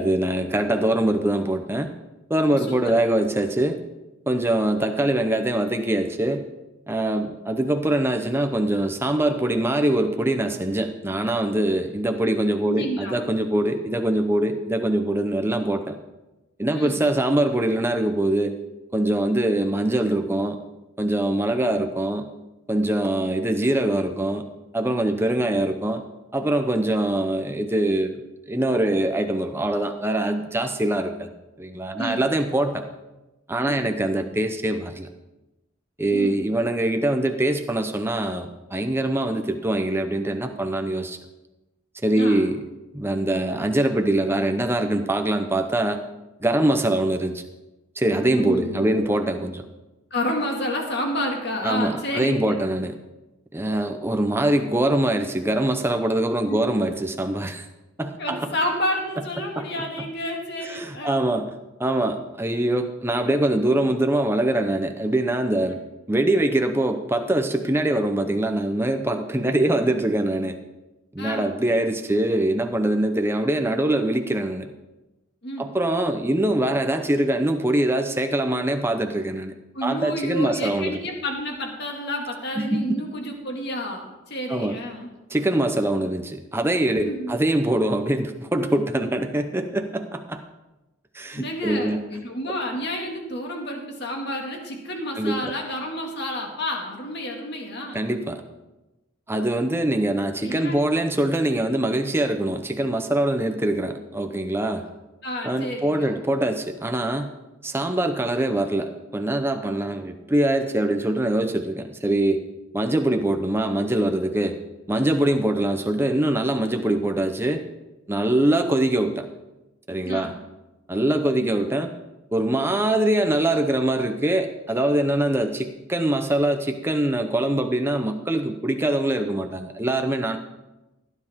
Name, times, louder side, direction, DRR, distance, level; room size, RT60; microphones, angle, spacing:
voice 1, 0.0-1.9 2.3-3.8 4.3-6.5 6.9-16.0 16.6-18.6 18.9-20.6 21.0-22.3 22.7-24.4 24.7-26.0 26.3-28.2 28.5-31.3 31.6-32.9 33.5-35.1 36.0-41.2 42.0-42.6 42.9-46.0 46.4-47.4 48.0-49.6 51.6-53.0 53.5-57.7 58.0-58.4 59.6-60.1 60.6-61.5 61.8-65.8 66.1-70.6 71.1-74.7 75.6-79.5 79.8-81.0 82.6-82.9 84.5-84.8 85.3-90.4 91.1-92.0 92.5-92.6 95.2-95.5 97.9-98.4 99.3-104.8 105.4-107.3 107.6-112.4 112.7-114.6 114.9-117.6 118.1-119.3 119.9-120.3 120.9-121.9 122.3-130.4, right 1 dB, 10° right, 6 dB, 0.8 m, -23 dB
voice 2, 2.5-3.0 12.6-13.2 16.7-17.0 32.0-32.3 33.6-33.9 36.1-36.4 42.2-42.5 48.1-49.1 50.1-52.6 56.5-56.8 58.2-61.2 65.7-65.8 71.2-71.5 75.4-75.7 79.7-85.1 87.0-87.4 91.3-98.1 100.4-101.1 105.2-106.1 120.0-120.4, equal, 50° left, 1 dB, 2.2 m, -30 dB
16.5 x 10.0 x 3.7 m, 1.0 s
head